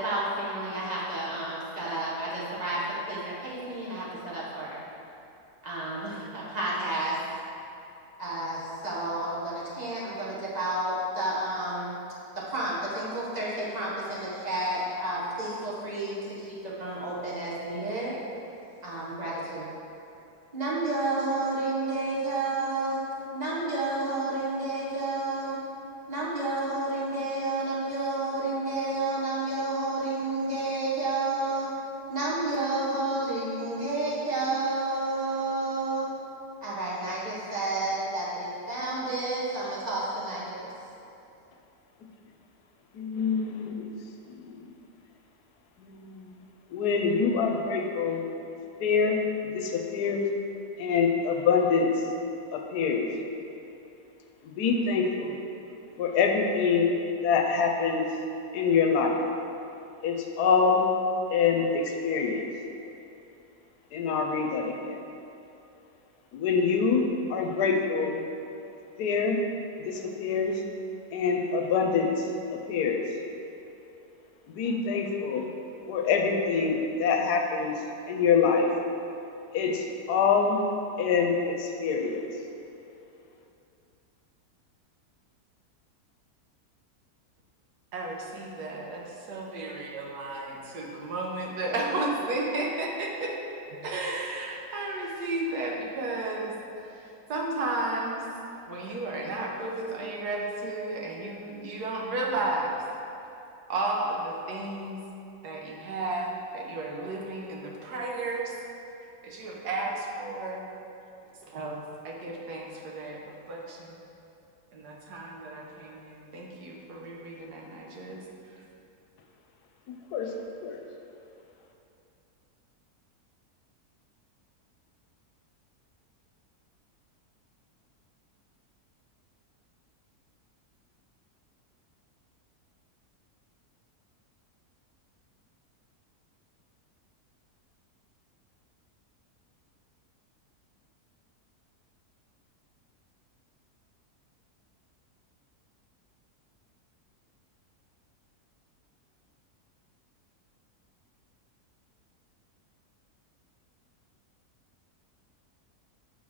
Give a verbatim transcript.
Without family, I have to um, set up. I just arrived to the place that pays me, and I have to set up for um, a podcast. Uh, so I'm going to chant. I'm going to dip out the um, the prompt. The Thankful Thursday prompt is in the chat. Uh, please feel free to keep the room open as needed. Um, gratitude. Namyo Renge-kyo. Namyo Renge-kyo. Namyo Renge-kyo. Namyo Renge-kyo. Namyo Renge-kyo. Namyo Renge-kyo. All right, Nigel said that we found it, so I'm gonna toss to Nigel. When you are grateful, fear disappears and abundance appears. Be thankful for everything that happens in your life. It's all an experience. And I'll read that again. When you are grateful, fear disappears and abundance appears. Be thankful for everything that happens in your life. It's all an experience. I received that. That's so very aligned to the moment that I was in. I received that because sometimes when you are not focused on your gratitude and you, you don't realize all of the things that you have, that you are living in the prayers that you have asked for. So I give thanks for that reflection and the time that I came in. Thank you for rereading that, Nigel. Of course, of course.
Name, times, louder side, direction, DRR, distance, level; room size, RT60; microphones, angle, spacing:
voice 1, 0.0-4.8 5.6-7.2 8.2-12.0 12.5-18.1 18.8-19.7 20.5-23.0 23.3-25.6 26.1-31.7 32.1-36.1 36.6-40.7, right 2 dB, 30° right, -6 dB, 0.9 m, -30 dB
voice 2, 42.9-43.9 44.2-44.7 45.8-46.3 46.7-48.2 48.8-50.3 50.8-52.1 52.5-53.1 54.4-55.4 56.0-56.9 57.2-58.1 58.5-59.2 60.0-60.9 61.3-62.4 63.9-65.0 66.3-68.2 69.0-69.4 69.8-70.6 71.1-73.0 74.5-75.5 75.9-78.7 79.5-80.6 81.0-82.2 119.9-120.3 120.6-120.8, left 5 dB, 85° left, 3 dB, 1.2 m, -26 dB
voice 3, 87.9-93.3 93.7-96.5 96.9-98.2 98.7-102.8 103.7-105.0 105.4-108.5 109.2-110.6 111.4-111.8 112.0-113.2 113.5-114.0 114.7-118.2, right 2 dB, 80° right, -1 dB, 1.3 m, -33 dB
5.9 x 3.1 x 5.5 m, 2.7 s
omnidirectional pair, 1.7 m